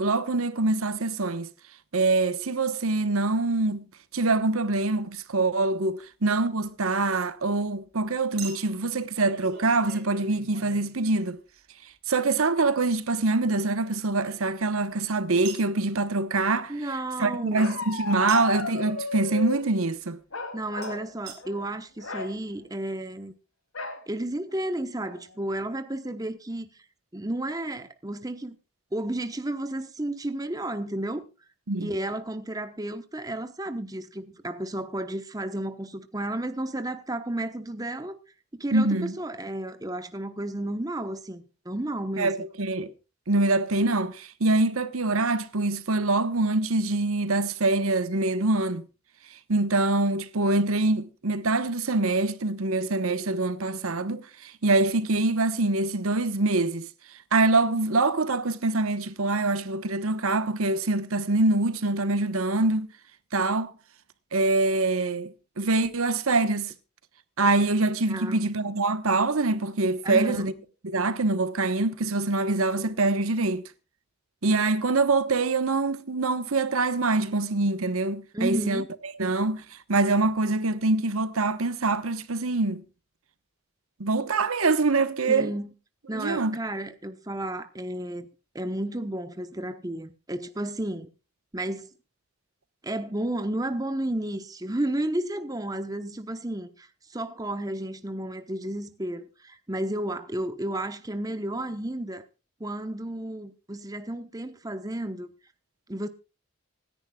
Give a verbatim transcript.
logo quando eu ia começar as sessões. É, se você não tiver algum problema com o psicólogo, não gostar ou qualquer outro motivo, você quiser trocar, você pode vir aqui e fazer esse pedido. Só que sabe aquela coisa de tipo assim, ai meu Deus, será que a pessoa vai, será que ela quer saber que eu pedi pra trocar? Será que ela vai Não. se sentir mal? Eu, tenho, eu pensei muito nisso. Não, mas olha só, eu acho que isso aí é. Eles entendem, sabe? Tipo, ela vai perceber que não é. Você tem que. O objetivo é você se sentir melhor, entendeu? E Isso. ela, como terapeuta, ela sabe disso, que a pessoa pode fazer uma consulta com ela, mas não se adaptar com o método dela e querer outra Uhum. pessoa. É, eu acho que é uma coisa normal, assim. Normal É, mesmo. porque não me adaptei, não. E aí, pra piorar, tipo, isso foi logo antes de, das férias, no meio do ano. Então, tipo, eu entrei metade do semestre, do primeiro semestre do ano passado, e aí fiquei, assim, nesses dois meses. Aí logo, logo que eu tava com esse pensamento, tipo, ah, eu acho que eu vou querer trocar, porque eu sinto que tá sendo inútil, não tá me ajudando, tal, é, veio as férias. Aí eu já tive que Ah, pedir pra ela dar uma pausa, né, porque férias eu aham. tenho que avisar que eu não vou ficar indo, porque se você não avisar, você perde o direito. E aí, quando eu voltei, eu não, não fui atrás mais de conseguir, entendeu? Aí esse ano Uhum. também não, mas é uma coisa que eu tenho que voltar a pensar pra, tipo assim, voltar mesmo, né? Porque Sim. não Não, é, adianta. cara, eu vou falar, é, é muito bom fazer terapia. É tipo assim, mas é bom, não é bom no início. No início é bom, às vezes, tipo assim, socorre a gente no momento de desespero. Mas eu, a- eu, eu acho que é melhor ainda quando você já tem um tempo fazendo e você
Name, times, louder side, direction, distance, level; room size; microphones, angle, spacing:
voice 1, 0.0-1.5 1.9-3.9 4.1-11.4 12.1-16.7 17.2-20.2 31.7-31.9 38.7-39.1 42.2-42.9 43.3-48.9 49.5-56.9 57.3-62.9 63.3-63.7 64.3-66.7 67.4-70.5 70.9-73.7 74.4-79.6 79.9-82.8 84.0-85.5 86.1-86.6, right 3 dB, 80° right, 1.1 m, -24 dB
Chink clink, 5.6-5.7 8.4-11.6 13.1-14.8 15.4-15.7 18.3-18.7 20.8-20.9 21.3-21.4 22.0-22.1 22.3-22.4, right 8 dB, 50° right, 5.2 m, -44 dB
voice 2, 16.7-17.8 20.5-23.3 24.1-26.7 27.1-28.6 28.9-31.3 31.8-38.2 38.5-42.4 68.1-68.4 70.0-70.5 78.3-78.9 85.3-85.7 86.1-88.3 88.5-91.1 91.5-91.9 92.8-102.2 102.6-105.3 105.9-106.1, right 1 dB, 15° right, 0.9 m, -32 dB
Bark, 17.6-19.7 20.3-21.1 21.4-21.6 22.0-22.3 23.8-24.0 24.6-24.7 25.0-25.4, left 2 dB, 75° left, 2.9 m, -33 dB
26.0 x 10.5 x 2.3 m
head